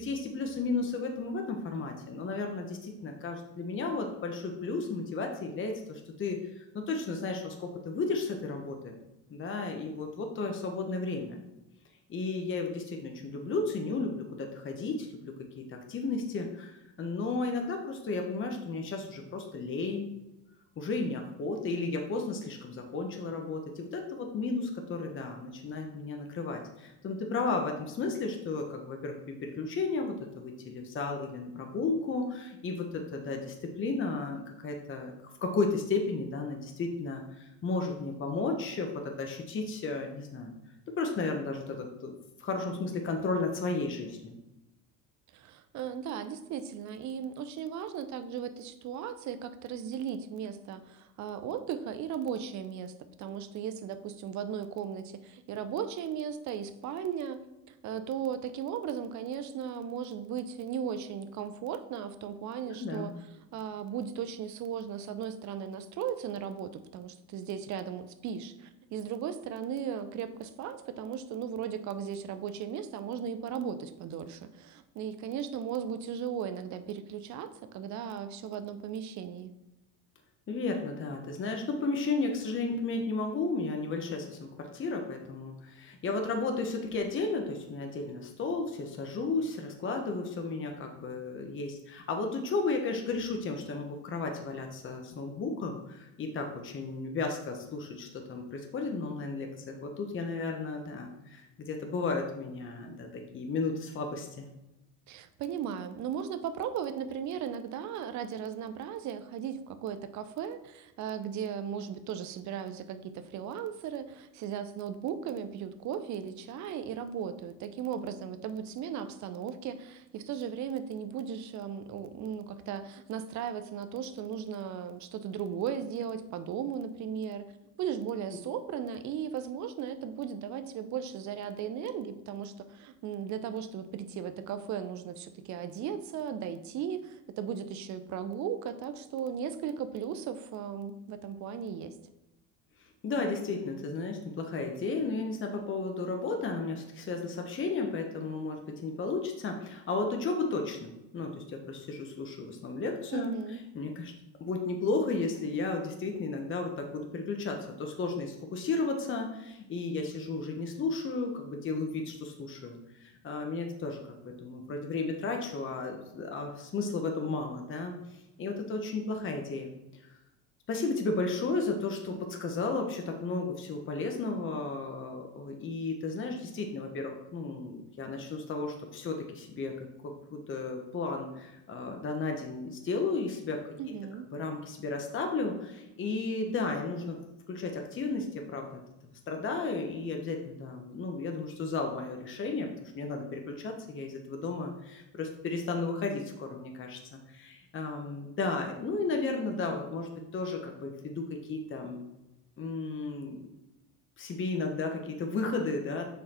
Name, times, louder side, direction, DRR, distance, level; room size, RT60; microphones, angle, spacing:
voice 1, 0.0-8.9 9.3-11.4 12.1-20.1 20.8-35.1 35.4-40.5 40.9-42.1 42.4-44.4 62.7-63.1 80.5-104.4 143.0-153.3 153.7-154.1 154.4-167.9 168.4-169.7 170.7-179.7 180.0-183.6 184.3-187.2 187.5-188.7 189.1-202.1 202.6-203.4 204.2-206.1, left 3 dB, 30° left, 3 dB, 1.0 m, -34 dB
voice 2, 45.3-52.9 53.2-57.4 57.7-79.5 105.1-127.5 127.8-141.9 153.1-153.6 183.8-184.3, right 8 dB, 45° right, 10 dB, 0.7 m, -36 dB
6.5 x 4.1 x 4.3 m, 0.94 s
supercardioid pair, 105°, 40 cm